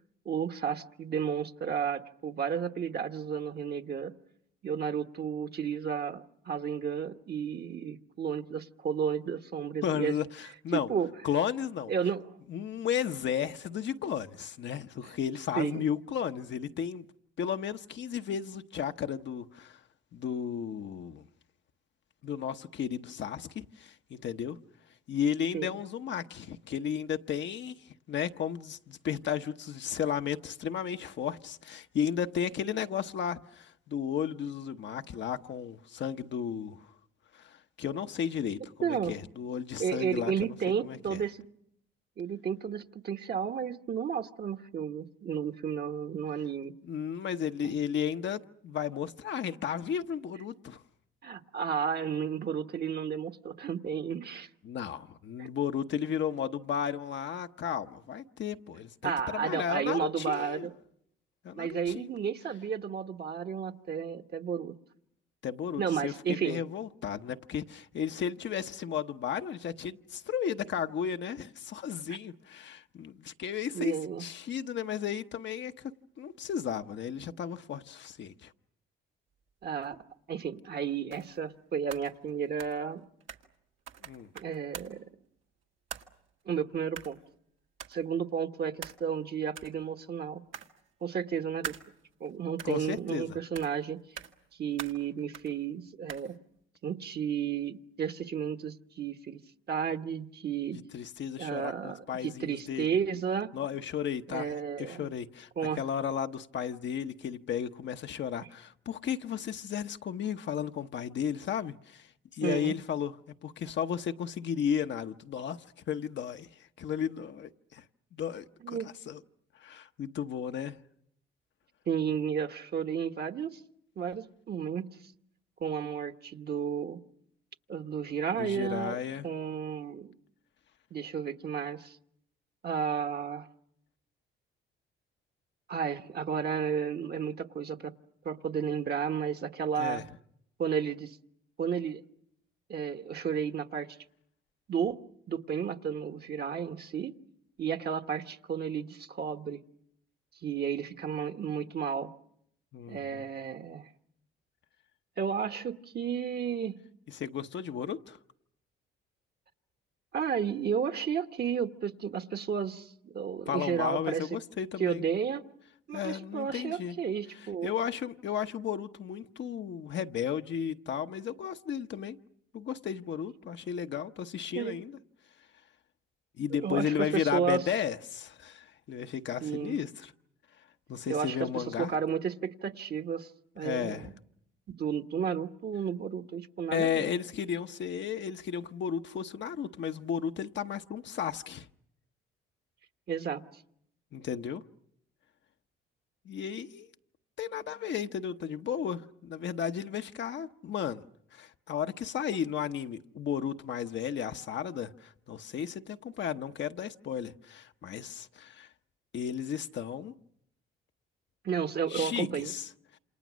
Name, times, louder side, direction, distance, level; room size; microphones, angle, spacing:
voice 1, 0.2-4.1 4.6-10.1 10.7-11.1 11.9-12.3 15.1-15.2 15.5-15.9 25.5-25.7 38.8-39.1 39.8-41.4 42.2-46.7 47.6-47.7 51.2-54.5 55.4-55.5 59.0-60.7 61.6-64.7 65.8-66.6 73.7-74.3 79.6-80.0 80.3-83.1 84.3-85.1 86.5-87.2 87.9-90.4 91.0-91.8 92.2-94.0 94.6-96.4 96.8-99.4 99.7-100.8 101.4-102.0 102.2-103.5 104.3-105.1 105.6-105.8 108.4-108.5 112.4-112.7 118.6-118.9 121.9-123.6 124.0-124.9 125.6-127.0 127.7-129.0 129.2-130.1 130.9-132.0 132.6-133.5 135.7-137.9 138.2-140.0 140.6-141.2 141.6-142.0 142.7-143.9 144.7-145.0 145.3-147.1 147.6-149.6 150.4-152.1 152.9-153.9 155.2-156.8 160.1-164.3 164.8-165.4 165.9-167.7 174.5-174.8 176.5-177.6 179.4-179.8 181.1-183.3 183.5-184.1 184.7-187.1 193.1-193.6 211.4-212.5, right 7 dB, 50° right, 1.3 m, -32 dB
voice 2, 9.8-10.9 11.2-11.9 12.5-17.0 17.4-19.8 20.1-21.2 22.2-24.6 25.1-27.8 28.1-36.8 37.3-40.5 40.8-41.2 46.8-50.8 54.6-60.7 61.4-62.1 65.4-73.9 74.2-75.9 76.2-78.5 84.0-84.3 92.6-93.3 100.9-102.9 103.5-105.5 105.8-112.1 112.3-113.1 113.4-116.5 116.8-117.8 118.1-119.2 119.6-120.8 128.4-129.3 139.8-140.0 152.7-153.2 157.1-158.2 163.5-165.0 165.9-167.0 167.6-172.2 172.5-175.0 176.4-180.1 180.9-181.9 183.6-184.1 186.7-191.7 194.1-194.6 196.2-196.9 197.4-201.0 201.3-208.7 209.1-210.1 211.9-212.7, left 8 dB, 60° left, 0.9 m, -34 dB
sound 1, 79.8-79.9 81.1-81.6 81.8-83.6 83.9-85.1 85.9-86.4 87.0-87.3 87.8-88.1 88.8-89.2 89.5-89.8 90.5-91.1 91.6-92.3 92.6-93.2 93.5-93.8 94.2-94.5 94.8-95.6 96.1-96.4, right 8 dB, 75° right, 1.7 m, -45 dB
28.5 x 27.0 x 6.2 m
cardioid pair, 75°, 21 cm